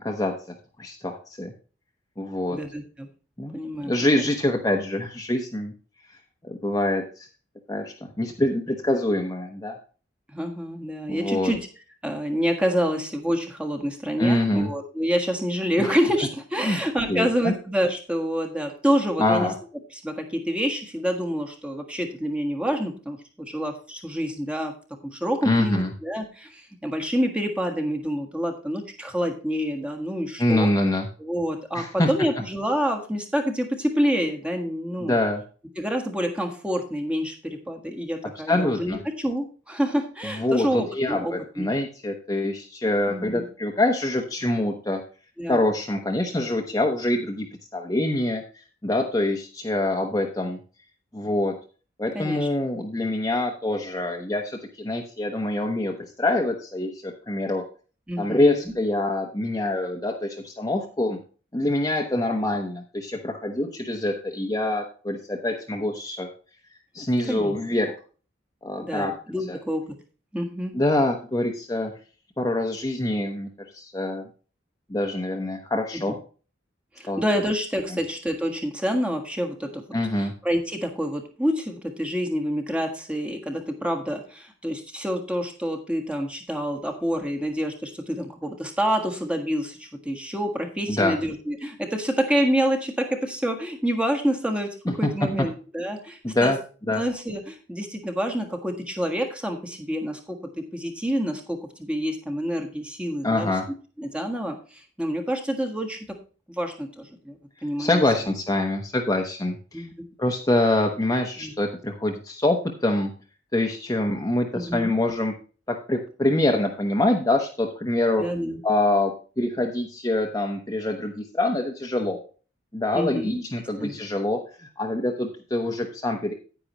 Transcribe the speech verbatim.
оказаться в такой ситуации. Вот. Да-да-да, понимаю. Жи жизнь, как опять же, жизнь э, бывает такая, что непредсказуемая, да. Ага, да. Я Вот. чуть-чуть, а, не оказалась в очень холодной стране, Мгм. вот, но я щас не жалею, конечно. Интересно. Оказывается, да, что да. Тоже вот я не Ага. знала про себя какие-то вещи, всегда думала, что вообще это для меня не важно, потому что вот жила всю жизнь, да, в таком широком климате, Мгм. да, а, большими перепадами, и думала: "Да ладно, ну чуть холоднее, да, ну и что?" Ну-ну-ну. Вот. А потом я пожила в местах, где потеплее, да, н ну, Да. где гораздо более комфортно и меньше перепады. И я такая: "Я уже не Абсолютно. хочу". Тоже Вот, вот я опытный об этом, опытный. знаете, то есть, э, когда ты Мгм. привыкаешь уже к чему-то Да. хорошему, конечно же, у тя уже и другие представления, да, то есть, э, об этом. Вот. Конечно. Поэтому для меня тоже, я всё-таки, знаете, я думаю, я умею подстраиваться. Если вот, к примеру, там Мгм. резко я меняю, да, то есть обстановку, для меня это нормально. То есть я проходил через это, и я, как говорится, опять смогу с снизу Конечно. вверх, а, Да, был карабкаться. такой опыт. Мгм. Да, как говорится, пару раз в жизни, мне кажется, даже, наверное, Мгм. хорошо Да, я тоже сталкиваться с считаю, этим. кстати, что это очень ценно вообще вот это вот Мгм. пройти такой вот путь вот этой жизни в эмиграции, когда ты правда, то есть всё то, что ты там считал опорой и надеждой, что ты там какого-то статуса добился, чего-то еще, профессии Да. надежной. Это всё такая мелочь, и так это всё неважно становится в какой-то момент, да. Ста Да, да. становится действительно важно, какой ты человек сам по себе, насколько ты позитивен, насколько в тебе есть там энергии, силы, да, всё Ага. начинать заново. Но мне кажется, это очень так важно тоже для вот понимания себя. Согласен с вами, согласен. Мгм. Просто понимаешь, М. что это приходит с опытом. То есть, э, мы-то с вами Мгм. можем так при примерно понимать, да, что, к примеру, Да-да. а, переходить, э, там, переезжать в другие страны- это тяжело. Да, Мгм. логично, как бы Естественно. тяжело. А когда тут ты уже сам пере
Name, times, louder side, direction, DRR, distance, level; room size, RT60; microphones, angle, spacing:
voice 1, 0.0-0.3 0.8-1.5 2.2-2.6 3.4-3.6 3.8-5.7 6.4-7.3 7.7-9.7 11.1-11.5 14.2-14.7 16.6-16.8 17.1-17.5 19.2-19.5 25.4-25.9 30.4-31.1 31.7-32.1 35.0-35.4 38.5-39.0 40.2-45.0 45.5-47.5 47.7-48.4 48.8-50.6 51.1-51.5 52.0-57.7 58.2-61.2 61.5-66.3 66.9-67.9 68.6-69.1 69.5-69.6 70.7-71.9 72.4-73.5 73.7-74.3 74.9-76.2 77.1-77.2 77.9-78.0 79.9-80.3 90.9-91.2 94.8-95.1 96.2-96.6 96.9-97.0 103.2-103.7 107.8-109.9 110.2-113.1 113.5-115.3 115.7-118.2 118.6-122.2 122.7-126.3, left 1 dB, 20° left, 1 dB, 1.0 m, -25 dB
voice 2, 2.5-3.1 3.5-4.3 10.3-11.6 12.0-19.5 20.0-24.7 25.1-30.7 31.2-35.2 35.8-41.8 43.1-43.4 45.4-45.6 52.1-52.5 58.1-58.7 67.3-67.5 68.8-69.9 70.3-70.7 75.9-76.0 77.0-96.5 97.0-103.5 104.0-106.2 106.5-108.0 109.7-110.1 111.4-111.5 114.5-114.9 118.2-118.6 122.9-123.4 123.8-124.0, equal, 5° right, 2 dB, 1.5 m, -27 dB
9.8 x 9.5 x 3.0 m, 0.36 s
head